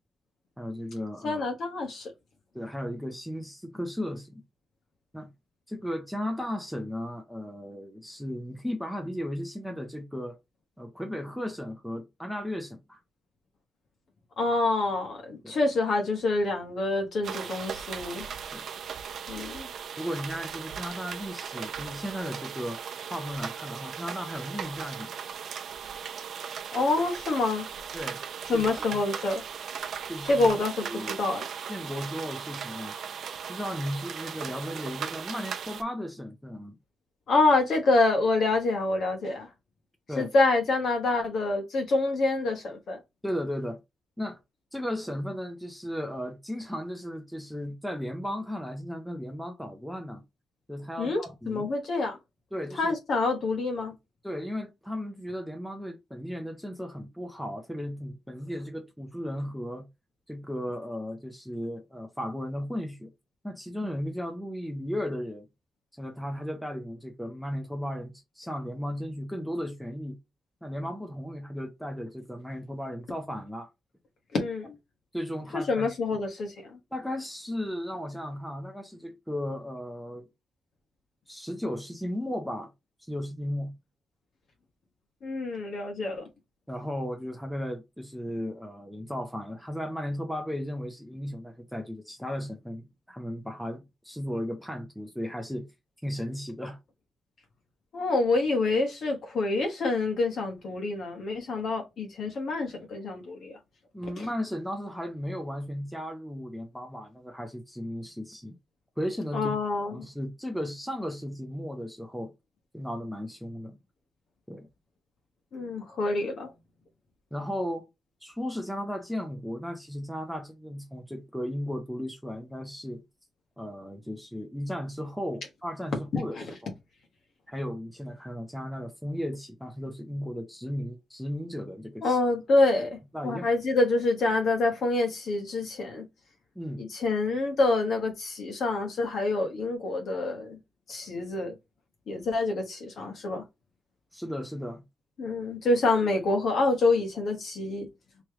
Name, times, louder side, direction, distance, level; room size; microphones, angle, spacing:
voice 1, 0.6-1.4 2.5-4.4 5.1-5.3 5.7-10.4 10.8-13.0 15.4-15.6 18.5-18.7 20.0-22.8 23.1-25.1 27.9-28.2 28.5-29.0 30.1-30.6 30.8-31.3 31.7-33.0 33.5-36.8 40.1-40.3 43.2-43.8 44.2-44.4 44.7-50.2 50.7-51.7 52.5-53.0 54.2-59.9 60.3-63.1 63.4-65.5 65.9-70.2 70.6-73.7 75.1-75.9 76.9-80.3 81.3-82.7 83.1-83.7 86.7-95.7 96.0-96.8 103.9-108.5 109.0-109.5 109.9-112.3 112.7-113.8 114.5-114.7 117.3-117.9 118.2-123.0 123.6-126.4 126.6-126.7 127.5-132.2 133.1-133.4 136.6-136.8 144.1-144.8, equal, ahead, 0.6 m, -35 dB
voice 2, 1.2-2.1 14.4-18.3 19.3-19.7 26.7-27.7 28.5-29.4 30.3-31.5 37.3-39.5 40.2-43.0 51.0-51.2 51.5-52.2 52.7-53.9 74.3-74.7 75.5-76.8 85.2-86.2 97.9-103.6 104.2-104.3 109.3-110.0 115.5-116.5 126.1-126.4 132.0-133.0 133.2-136.0 136.8-140.6 140.9-141.6 142.1-143.4 145.2-147.9, left 3 dB, 55° left, 1.2 m, -27 dB
sound 1, 17.2-35.8, right 7 dB, 60° right, 0.5 m, -38 dB
3.2 x 3.1 x 3.5 m
wide cardioid pair, 170°, 0 cm